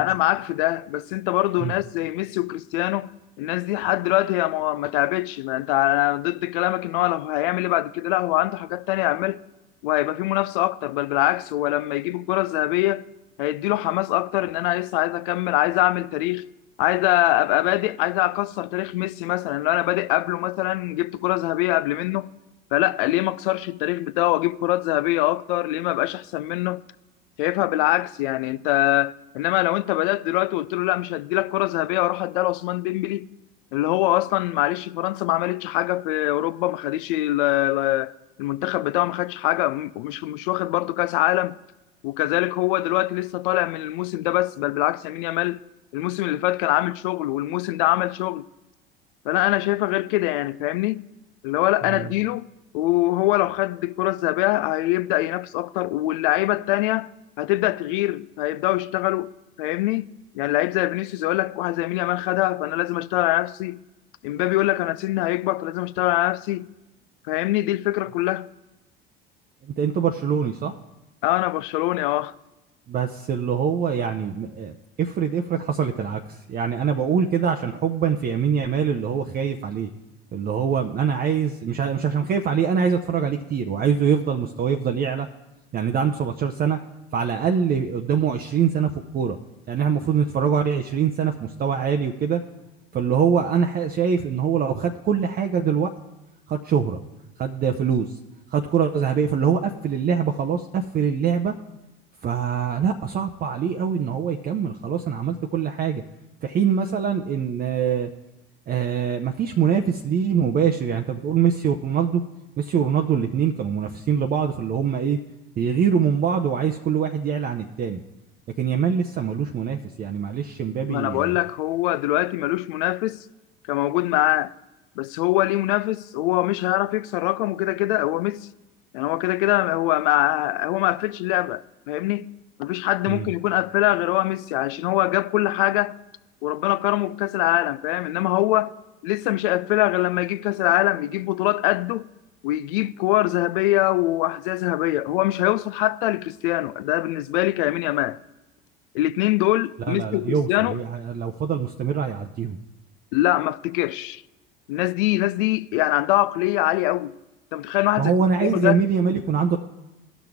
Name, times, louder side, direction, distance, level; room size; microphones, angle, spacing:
voice 1, 0.0-3.1 3.4-9.4 9.8-13.0 13.4-16.5 16.8-22.3 22.7-26.8 27.4-33.3 33.7-38.1 38.4-41.6 42.0-45.6 45.9-48.5 49.3-51.0 51.4-52.5 52.7-57.1 57.4-59.3 59.6-63.8 64.2-66.7 67.3-68.5 71.2-72.3 120.9-123.2 123.7-124.5 125.0-128.5 128.9-132.3 132.6-136.0 136.4-138.7 139.0-142.1 142.4-148.2 148.9-150.8 153.1-154.2 154.7-157.1 157.5-158.1 158.4-158.8, left 17 dB, 65° left, 0.4 m, -23 dB
voice 2, 69.6-70.8 72.9-79.9 80.3-85.3 85.7-86.8 87.1-89.4 89.7-92.4 92.9-95.9 96.5-97.0 97.4-98.2 98.5-101.5 102.2-106.0 106.4-108.1 108.7-112.2 112.6-115.2 115.6-118.0 118.6-121.3 133.1-133.3 149.8-152.6 158.0-159.6, right 7 dB, 30° right, 0.6 m, -23 dB
17.5 x 6.1 x 3.5 m
figure-of-eight pair, 70°, 29 cm